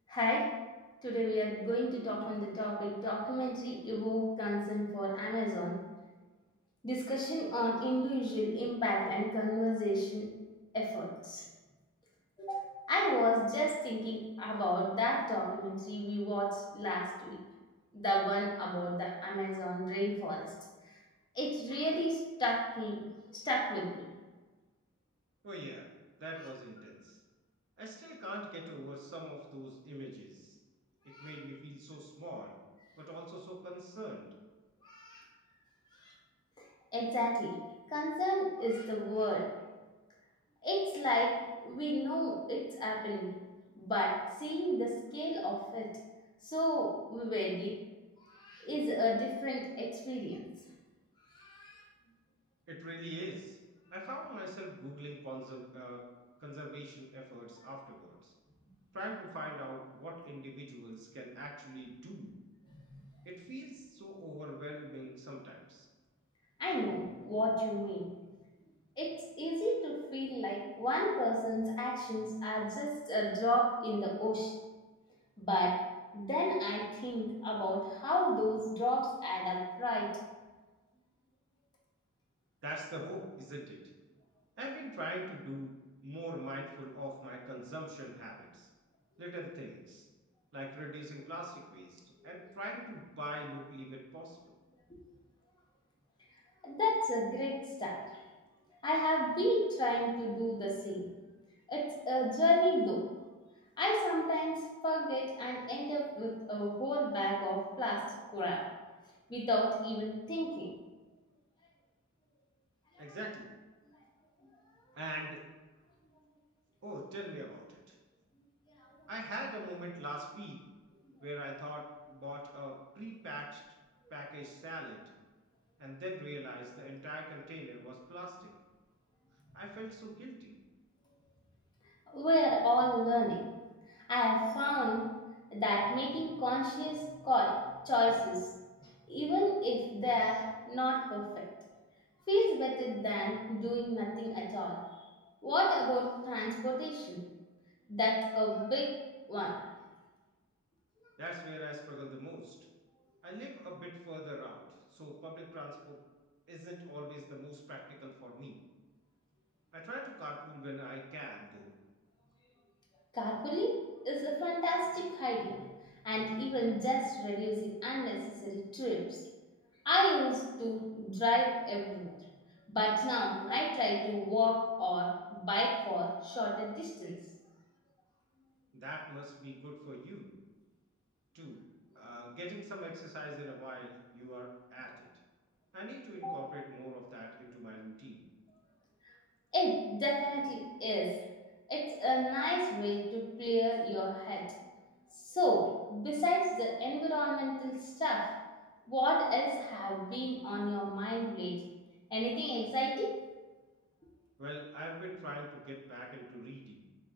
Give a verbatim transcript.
Hi, today we are going to talk on the topic documentary evoke concern for Amazon. Discussion on individual impact and conversation efforts. I was just thinking about that documentary we watched last week, the one about the Amazon rainforest. It really stuck me stuck with me. Oh, yeah, that was intense. I still can't get over some of those images. It made me feel so small, but also so concerned. Exactly. Concern is the word. It's like we know it's happening, but seeing the scale of it so vividly is a different experience. It really is. I found myself Googling conserv- uh, conservation efforts afterwards, trying to find out what individuals can actually do. It feels so overwhelming sometimes. I know what you mean. It's easy to feel like one person's actions are just a drop in the ocean. But then I think about how those drops add up, right? That's the hope, isn't it? I've been trying to do more mindful of my consumption habits. Little things like reducing plastic waste and trying to buy locally when possible. That's a great start. I have been trying to do the same. It's a journey though. I sometimes forget and end up with a whole bag of plastic crap without even thinking. Exactly. And oh, tell me about it. I had a moment last week where I thought bought a pre-packed packaged salad and then realized the entire container was plastic. I felt so guilty. We're all learning. I have found that making conscious co- choices, even if they're not perfect, feels better than doing nothing at all. What about transportation? That's a big one. That's where I struggle the most. I live a bit further out, so public transport isn't always the most practical for me. I try to carpool when I can, though. Carpooling is a fantastic idea, and even just reducing unnecessary trips. I used to drive everywhere, but now I try to walk or bike for shorter distance. That must be good for you, too. Uh, getting some exercise in a while you are at it. I need to incorporate more of that into my routine. It definitely is. It's a nice way to clear your head. So, besides the environmental stuff, what else have been on your mind lately? Anything exciting? Well, I've been trying to get back into reading.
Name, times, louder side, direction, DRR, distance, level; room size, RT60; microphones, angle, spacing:
voice 1, 0.1-0.5 1.0-5.8 6.8-10.3 10.7-11.4 12.4-17.4 17.9-20.5 21.3-23.0 23.3-24.0 31.1-31.3 34.8-35.2 36.0-36.1 36.9-37.6 37.9-39.5 40.6-43.3 43.8-45.9 46.4-47.8 48.3-50.4 51.3-51.8 62.9-63.0 66.6-68.1 69.0-74.5 75.4-75.8 76.1-80.1 96.6-98.2 98.8-101.1 101.7-103.1 103.8-108.6 109.3-110.7 132.1-133.4 134.1-135.0 135.5-137.6 137.9-138.4 138.8-141.4 142.3-144.8 145.4-147.2 147.9-148.9 149.3-149.6 163.1-163.8 164.0-169.0 169.8-172.1 172.7-177.1 186.2-186.4 189.5-191.1 191.7-194.4 195.3-198.3 198.9-201.5 202.1-203.1, equal, 20° left, -2 dB, 0.5 m, -32 dB
voice 2, 25.4-25.9 26.2-27.2 27.8-30.6 31.2-32.6 33.0-34.3 52.7-53.6 53.9-56.0 56.4-58.3 58.9-62.3 63.3-65.9 82.6-83.8 84.6-88.7 89.2-90.1 90.5-94.4 113.0-113.5 114.9-115.4 116.8-118.0 119.1-120.6 121.2-123.6 124.1-125.0 125.8-128.5 129.5-130.5 151.2-152.6 153.2-156.0 156.5-158.6 159.7-161.7 178.7-180.3 181.3-181.6 181.9-185.1 185.7-188.2 204.4-206.8, equal, 60° right, -1 dB, 0.5 m, -44 dB
4.1 x 2.4 x 2.3 m, 1.2 s
head